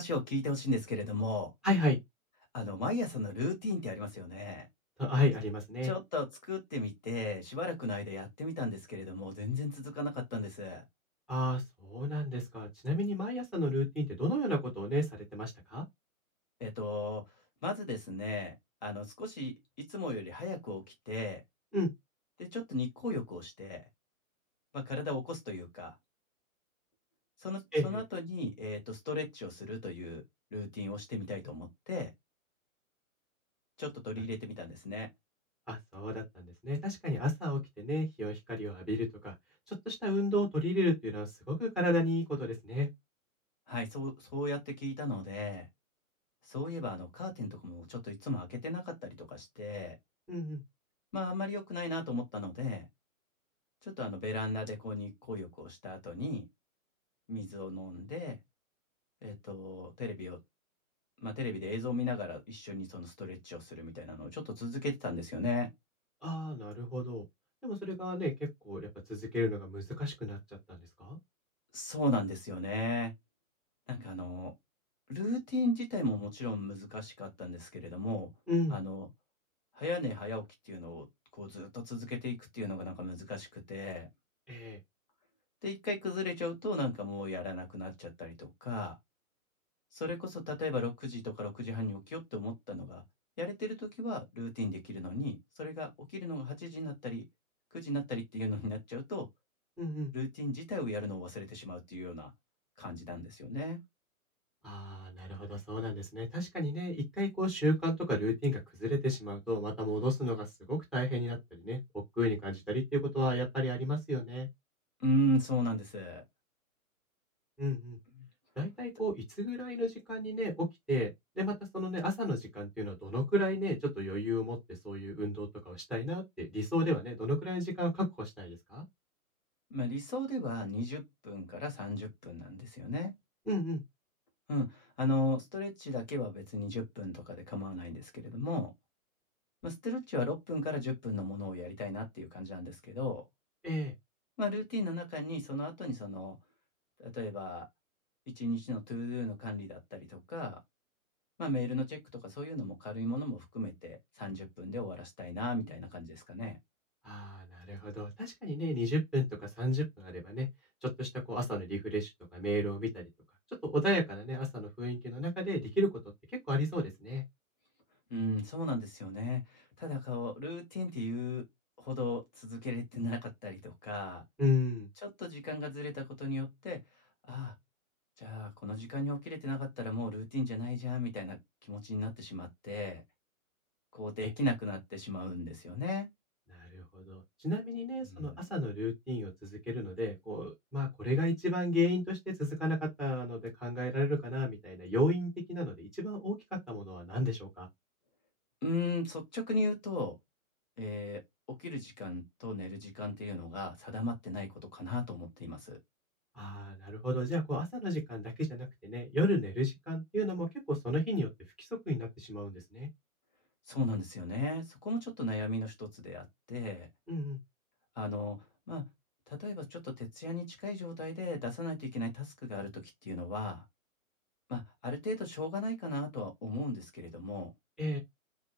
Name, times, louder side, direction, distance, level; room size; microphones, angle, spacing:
voice 1, 0.0-1.5 2.5-4.7 5.8-10.8 16.6-17.2 17.6-18.5 18.8-21.4 22.4-23.8 24.7-25.9 27.4-30.2 30.5-32.1 33.8-35.1 43.7-45.7 46.4-49.9 51.1-52.9 53.8-56.4 57.3-58.4 59.2-60.4 61.2-65.7 71.7-73.1 73.9-74.5 75.1-78.3 78.7-79.1 79.7-81.1 81.3-84.1 85.6-89.0 89.9-93.0 93.4-97.2 97.7-99.3 100.1-102.3 102.8-103.8 115.0-116.2 129.7-133.1 134.5-138.7 139.6-143.2 144.4-146.3 147.0-147.7 148.3-150.6 151.4-152.0 152.2-156.6 168.1-171.4 171.8-174.2 175.0-176.8 177.3-177.5 178.2-181.4 181.7-183.0 183.9-186.1 188.0-188.4 198.6-200.2 200.8-201.2 201.6-205.8 213.7-216.9 218.0-218.4 218.7-218.8 219.3-222.7 223.0-223.6 224.5-227.5, left 2 dB, 30° left, 0.7 m, -36 dB
voice 2, 1.6-2.0 5.0-5.9 11.3-15.8 21.7-21.9 27.7-28.0 35.7-39.3 39.7-42.9 50.3-50.6 66.2-67.2 67.6-68.3 68.6-70.4 70.7-71.2 78.5-78.8 84.5-84.8 99.8-100.1 104.6-111.8 112.2-114.5 117.6-118.0 118.6-121.1 121.3-128.8 133.5-133.8 143.6-143.9 157.0-160.5 160.8-163.0 163.6-165.9 166.5-167.2 174.4-174.9 184.2-184.3 186.5-196.4 196.7-197.7 206.3-211.3 211.6-212.9 217.1-217.4 227.8-228.0, left 1 dB, ahead, 0.8 m, -33 dB
2.1 x 2.1 x 3.0 m
figure-of-eight pair, 130°, 43 cm